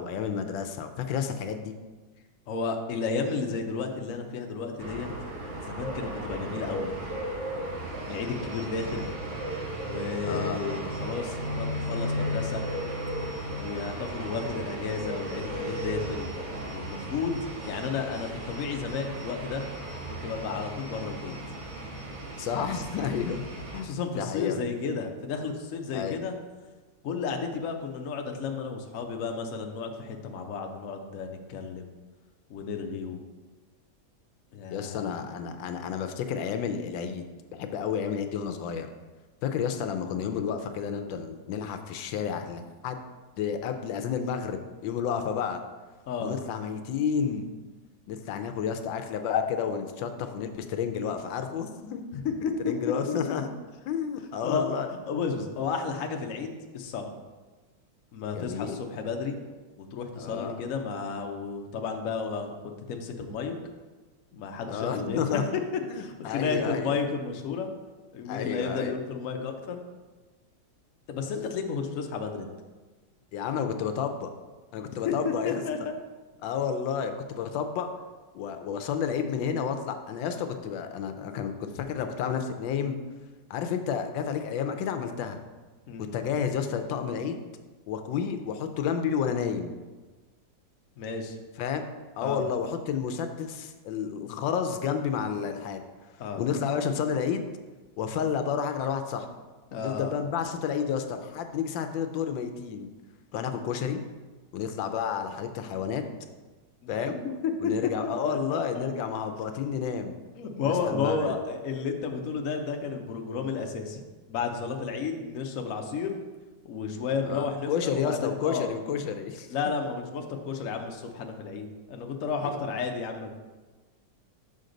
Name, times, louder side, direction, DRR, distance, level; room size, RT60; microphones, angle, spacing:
voice 1, 0.0-1.7 8.9-9.1 10.2-10.6 22.4-23.5 23.7-24.6 25.9-26.2 34.7-37.3 37.5-38.9 39.4-43.0 43.4-45.6 46.2-47.5 48.1-52.0 52.7-53.5 53.9-54.9 58.3-58.8 60.2-60.6 64.7-65.4 65.9-66.9 68.3-69.0 73.3-74.3 74.7-75.6 76.4-77.9 78.3-83.0 83.5-85.4 86.0-87.4 87.9-89.7 91.6-91.9 92.1-95.8 96.3-97.4 98.0-99.3 99.8-102.9 103.3-104.0 104.5-106.0 106.9-107.2 107.6-110.2 110.6-111.4 117.3-119.5 122.4-122.6, left 7 dB, 85° left, 7 dB, 1.3 m, -31 dB
voice 2, 2.5-5.1 5.6-6.9 8.1-9.1 9.8-12.7 13.6-16.3 16.7-19.6 20.1-21.4 23.7-26.3 27.0-31.9 32.5-33.2 34.5-35.1 46.1-46.3 52.1-52.5 53.1-53.2 54.4-57.1 58.1-59.4 59.8-63.5 64.3-65.2 65.5-65.6 65.9-67.7 68.1-69.8 71.1-72.5 75.0-75.1 75.4-76.0 85.9-86.2 91.0-91.4 92.2-92.5 96.2-96.4 99.7-100.1 106.8-106.9 107.4-107.7 108.0-108.9 110.4-114.0 114.3-116.1 116.6-118.7 119.5-123.3, left 5 dB, 60° left, 3 dB, 0.9 m, -32 dB
sound 1, 4.8-23.8, equal, 50° right, 1.0 m, -35 dB
6.5 x 5.8 x 3.8 m, 1.3 s
omnidirectional pair, 2.0 m